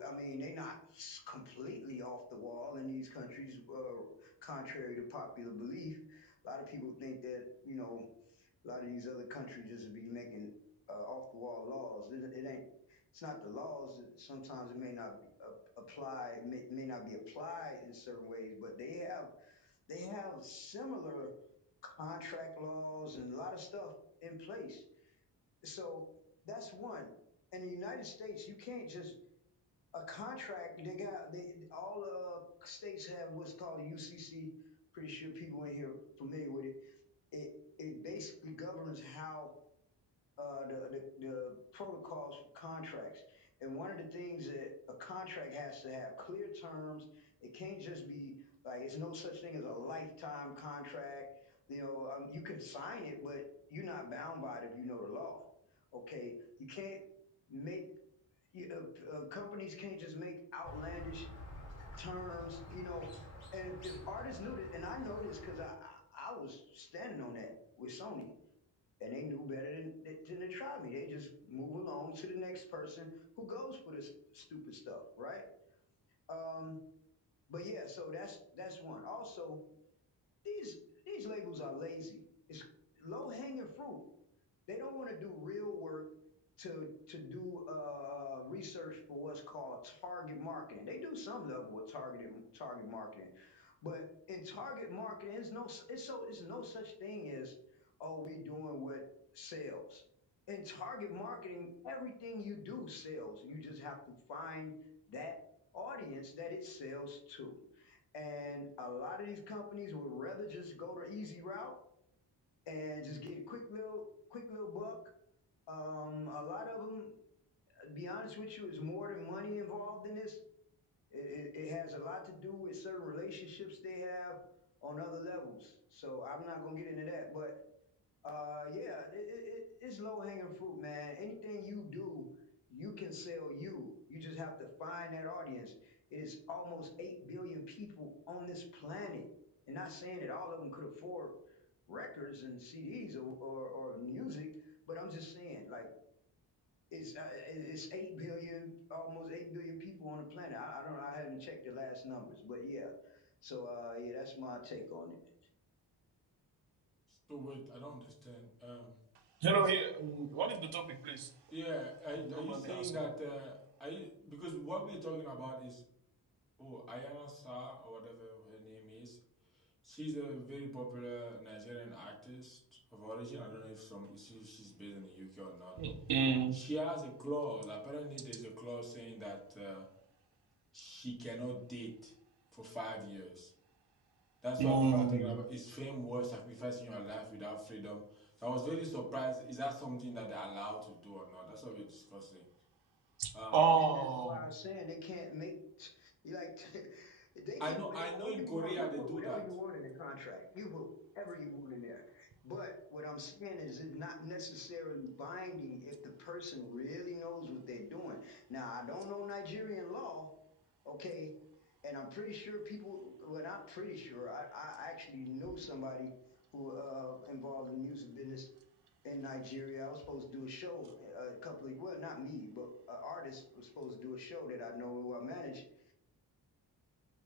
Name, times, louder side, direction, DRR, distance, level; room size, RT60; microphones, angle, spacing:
voice 1, 0.0-8.1 8.4-10.5 10.9-12.6 12.9-21.3 21.8-23.9 24.2-24.8 25.6-26.0 26.4-27.1 27.5-29.2 29.9-34.5 34.9-36.9 37.3-37.5 37.8-39.5 40.4-48.3 48.6-53.4 53.7-55.5 55.9-57.0 57.5-57.9 58.5-61.3 62.0-68.3 69.0-73.1 73.4-75.5 76.3-76.8 77.5-79.6 80.4-80.8 81.1-82.2 82.5-82.7 83.0-84.0 84.7-86.0 86.6-97.6 98.0-99.0 99.3-100.0 100.5-104.7 105.1-105.4 105.7-111.8 112.7-114.0 114.3-115.0 115.7-117.1 117.7-120.4 121.1-124.4 124.8-127.6 128.2-132.3 132.7-139.3 139.7-141.3 141.9-145.9 146.9-155.2 193.6-200.9 201.2-210.3 210.8-211.3 211.8-216.1 216.5-218.5 219.0-225.9, left 3 dB, 80° left, 3 dB, 0.8 m, -44 dB
Squeak, 60.6-65.7, left 1 dB, 40° left, 1.1 m, -50 dB
voice 2, 157.1-159.0 161.5-165.8 166.6-169.2 169.8-175.8 176.5-179.9 180.7-182.1 182.5-183.5 184.4-192.4 193.3-193.6 197.6-199.4, right 1 dB, ahead, -5 dB, 1.2 m, -43 dB
voice 3, 159.4-161.3 162.2-162.9 175.8-176.6 184.6-185.4 193.2-194.4, right 5 dB, 70° right, 5 dB, 0.5 m, -32 dB
3.2 x 2.3 x 2.9 m, 0.71 s
cardioid pair, 90°, 42 cm